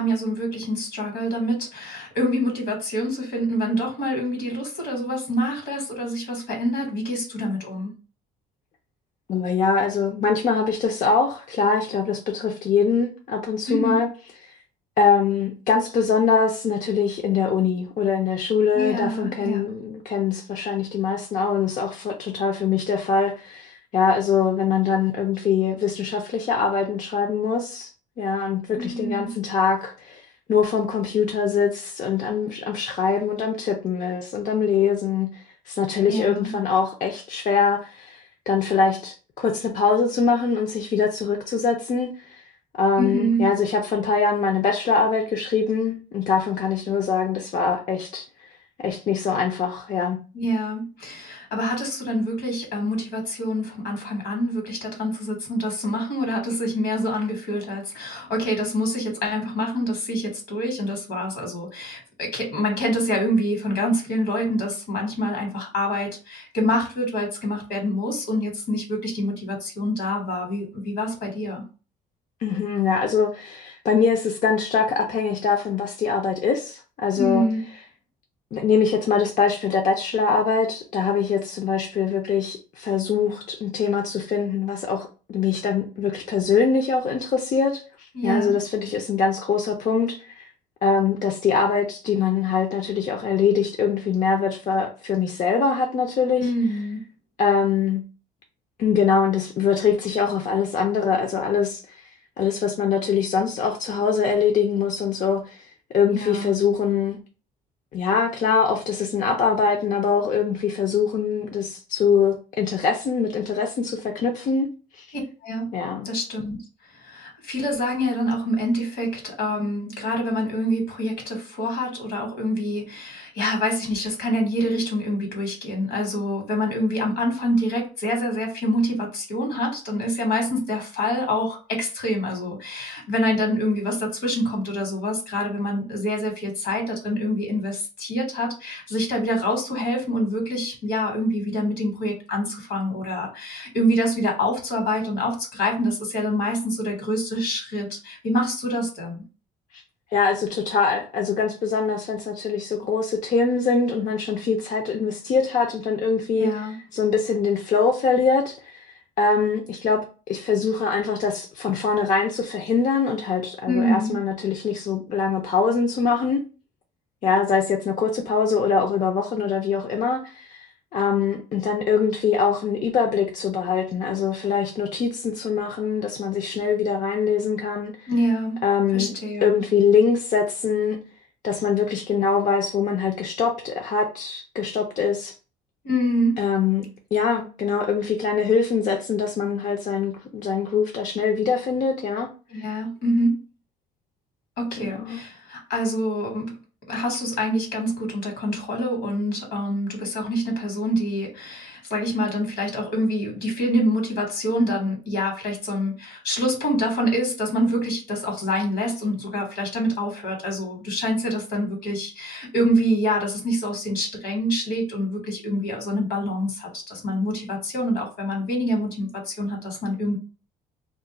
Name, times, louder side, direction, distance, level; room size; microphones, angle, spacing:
voice 1, 0.0-7.9 13.7-14.0 18.7-19.6 28.7-29.3 36.0-36.5 43.0-43.5 50.3-71.6 77.2-77.6 88.1-88.5 96.4-97.0 106.1-106.5 115.4-115.7 116.0-116.6 117.0-149.2 156.3-156.8 163.7-164.1 178.1-178.6 178.9-179.6 185.8-186.4 192.5-193.4 194.6-196.5 196.9-220.2, equal, 80° left, 1.3 m, -26 dB
voice 2, 9.3-14.1 15.0-27.9 28.2-30.2 30.5-42.4 42.8-48.3 48.8-50.2 72.4-77.4 78.5-87.8 88.2-90.5 90.8-96.5 97.4-98.0 98.8-101.8 102.4-105.6 105.9-107.2 107.9-114.7 115.0-115.1 115.7-116.1 150.1-156.5 156.9-158.8 159.2-166.4 167.2-170.7 170.9-178.1 178.6-179.1 179.4-181.0 181.4-185.3 186.4-192.3 192.6-192.7 194.8-195.2, left 6 dB, 50° left, 0.5 m, -23 dB
2.4 x 2.1 x 3.9 m
cardioid pair, 110°, 17 cm